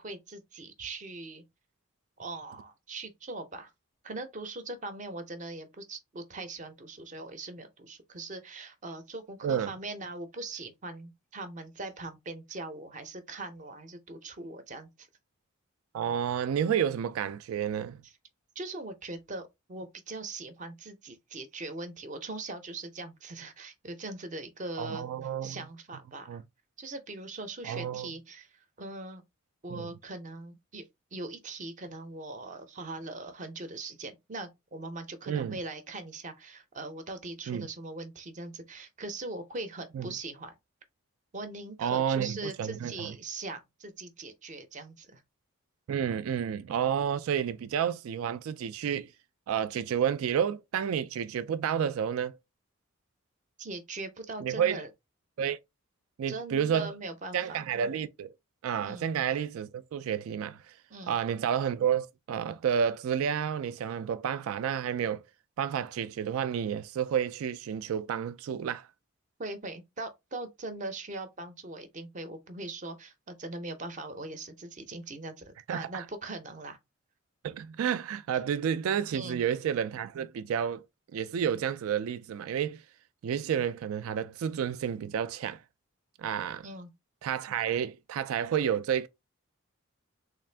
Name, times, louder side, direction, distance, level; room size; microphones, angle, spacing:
voice 1, 0.0-1.4 2.2-3.7 4.0-15.1 18.0-18.1 18.6-25.1 25.4-26.4 26.8-29.2 29.6-40.5 41.3-45.2 53.6-54.9 56.3-57.7 58.8-59.1 60.9-61.1 69.4-76.8 79.1-79.4 86.6-86.9, right 2 dB, 35° right, 0.6 m, -41 dB
voice 2, 15.9-18.0 24.8-25.6 26.3-26.4 27.6-28.1 29.7-29.9 35.3-35.6 37.5-37.7 39.9-40.1 41.8-43.1 45.9-49.1 49.5-52.4 54.4-54.8 55.4-55.6 56.2-56.9 57.3-58.3 58.6-60.7 61.1-65.2 65.6-68.9 75.7-76.0 77.4-80.8 81.1-82.8 83.2-85.6 86.2-86.6 87.2-89.1, right 8 dB, 80° right, 0.3 m, -30 dB
3.5 x 2.5 x 3.3 m
head